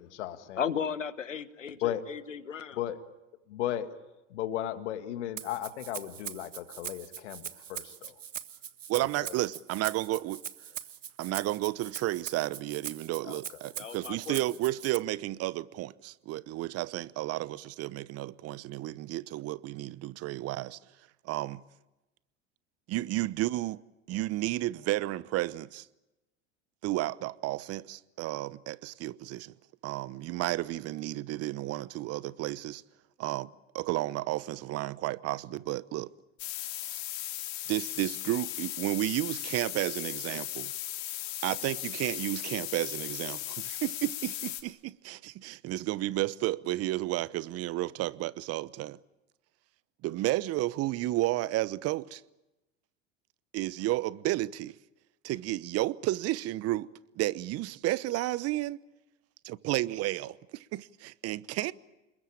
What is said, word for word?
Josh Sanders. I'm going out to A J but, A J Brown. But but but what I, but even I, I think I would do like a Calais Campbell first though. Well, I'm not listen. I'm not gonna go. I'm not gonna go to the trade side of it yet, even though it looks because we still we're still making other points, which I think a lot of us are still making other points, and then we can get to what we need to do trade wise. Um, you you do you needed veteran presence throughout the offense um, at the skill position. Um, you might have even needed it in one or two other places um, along the offensive line, quite possibly. But look, this this group, when we use Camp as an example, I think you can't use Camp as an example. And it's going to be messed up, but here's why, because me and Ruff talk about this all the time. The measure of who you are as a coach is your ability to get your position group that you specialize in to play well. And Camp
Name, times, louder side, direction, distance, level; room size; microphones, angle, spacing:
voice 1, 0.0-0.6 1.8-2.0 2.8-3.0 3.5-4.0 4.3-8.1 9.2-9.3 13.2-13.4, left 12 dB, 70° left, 2.1 m, -35 dB
voice 2, 0.6-2.8 13.8-14.4, left 7 dB, 90° left, 1.2 m, -35 dB
Rattle (instrument), 5.4-15.0, right 9 dB, 90° right, 0.9 m, -42 dB
voice 3, 8.9-10.4 11.2-20.8 21.2-21.6 22.9-23.8 24.1-25.9 26.8-29.5 29.8-32.8 33.2-33.5 33.7-36.1 37.7-40.7 41.4-49.0 50.0-52.2 53.5-54.8 55.2-56.9 57.2-58.8 59.4-61.7, right 17 dB, 40° right, 1.0 m, -32 dB
sound 1, 36.4-44.6, left 14 dB, 50° left, 3.3 m, -37 dB
27.0 x 22.0 x 8.7 m
hypercardioid pair, 85°, 37 cm